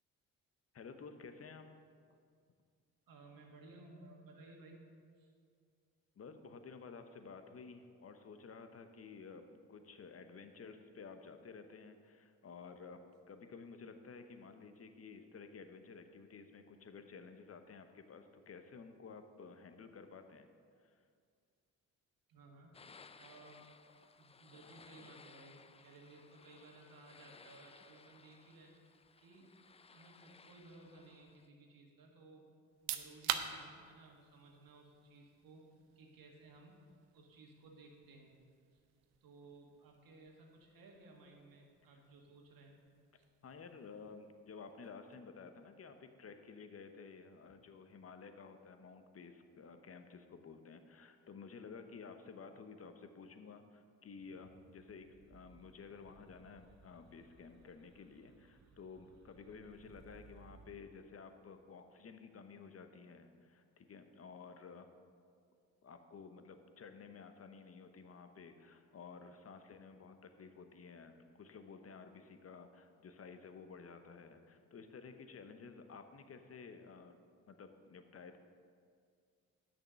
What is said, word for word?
Hello दोस्त, कैसे हैं आप? आ, मैं बढ़िया हूँ। आप बताइए भाई। बस बहुत दिनों बाद आपसे बात हुई और सोच रहा था कि अ, कुछ एडवेंचर्स पे आप जाते रहते हैं। और कभी कभी मुझे लगता है कि मान लीजिए कि इस तरह की एडवेंचर एक्टिविटीज में कुछ अगर चैलेंजेस आते हैं आपके पास, तो कैसे उनको आप हैंडल कर पाते हैं? हाँ हाँ। आ, बिल्कुल सही बात है भाई। मेरे लिए तो कई बार ऐसा आ जाता है और ऐसा कई बार देख भी रहे हैं कि मतलब कभी कोई भरोसा नहीं है किसी भी चीज़ का। तो ज़रूरी है कि है ना समझना उस चीज़ को कि कैसे हम उस चीज़ को देखते हैं। तो आपके ऐसा कुछ है क्या माइंड में आप जो सोच रहे हैं? हाँ यार, अ, जब आपने लास्ट टाइम बताया था ना कि आप एक ट्रैक के लिए गए थे, अ, जो हिमालय का होता है, माउंट बेस कैंप जिसको बोलते हैं। तो मुझे लगा कि आपसे बात होगी तो आपसे पूछूंगा कि अ, जैसे एक अ, मुझे अगर वहाँ जाना है बेस कैंप करने के लिए, तो कभी कभी मुझे लगा है कि वहाँ पे जैसे आपको ऑक्सीजन की कमी हो जाती है। ठीक है। और आपको मतलब चढ़ने में आसानी नहीं होती वहाँ पे, और सांस लेने में बहुत तकलीफ होती है। कुछ लोग बोलते हैं आरबीसी का जो साइज है वो बढ़ जाता है। तो इस तरह के चैलेंजेस आपने कैसे अ, मतलब निपटाए थे?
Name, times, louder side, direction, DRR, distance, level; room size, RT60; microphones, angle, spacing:
voice 1, 0.7-1.7 6.2-20.5 20.8-21.0 43.4-64.9 65.8-77.2 77.5-78.4, left 5 dB, 40° left, 8 dB, 0.9 m, -53 dB
voice 2, 3.1-5.3 22.3-22.8 23.2-23.7 24.0-28.8 29.2-29.6 29.9-32.5 32.8-36.8 37.1-38.3 38.7-38.8 39.2-42.7 43.2-43.3, right 2 dB, 70° right, 0 dB, 1.7 m, -58 dB
sound 1, 22.7-31.5, left 5 dB, 20° left, 0.3 m, -61 dB
sound 2, 32.6-45.3, right 10 dB, 90° right, 0.6 m, -48 dB
sound 3, 54.2-60.8, right 4 dB, 45° right, 1.0 m, -64 dB
8.9 x 6.4 x 5.7 m, 2.2 s
supercardioid pair, 55°, 36 cm